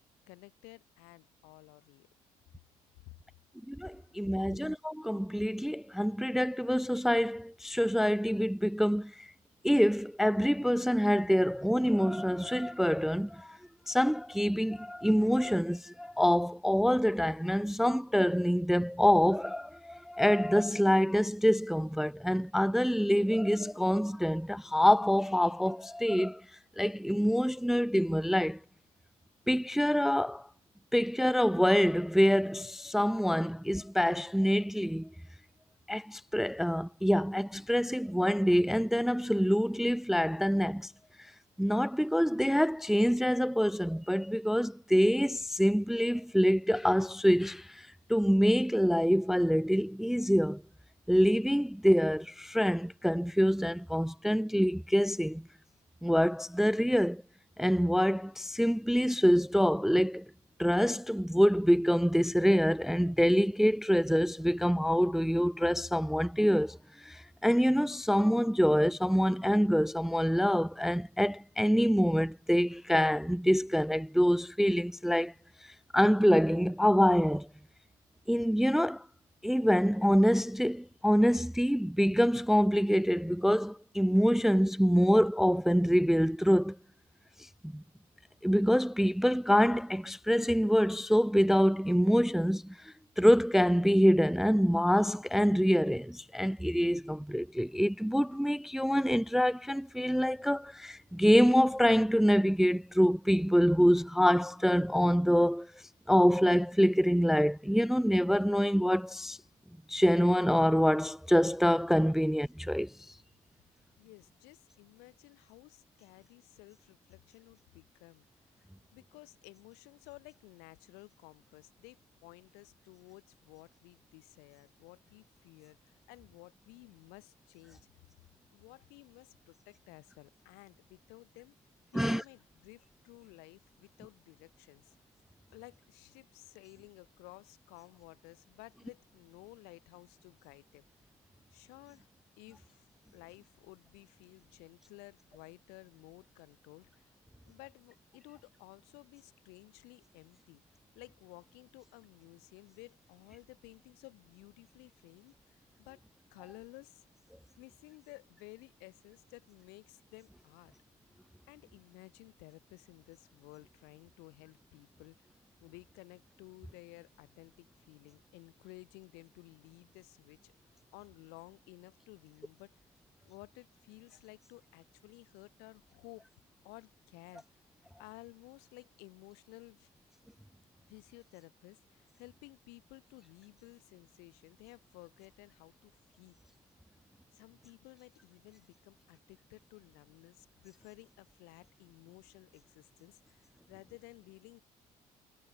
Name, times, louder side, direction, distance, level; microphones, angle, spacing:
voice 1, 0.3-2.1 3.1-3.2 3.9-4.1 114.0-118.3 118.9-127.8 128.5-131.5 131.9-134.9 135.5-140.8 141.5-142.1 142.4-142.9 143.1-147.1 147.4-150.6 150.9-156.0 156.3-157.1 157.6-160.7 161.5-165.3 165.6-170.5 170.9-172.7 173.2-176.2 176.6-177.4 178.0-179.9 180.9-186.4 187.3-194.6, left 27 dB, 85° left, 5.0 m, -55 dB
voice 2, 3.7-9.3 9.6-13.6 13.9-26.4 26.8-28.6 29.5-30.5 30.9-35.1 35.9-40.9 41.6-50.6 51.1-55.5 56.0-57.2 57.6-60.2 60.6-66.8 67.1-75.3 75.9-77.5 78.3-79.0 79.4-86.8 87.7-87.8 88.4-92.7 93.2-105.7 106.1-109.4 109.9-112.9 131.9-132.2, equal, ahead, 0.4 m, -26 dB
supercardioid pair, 70°, 16 cm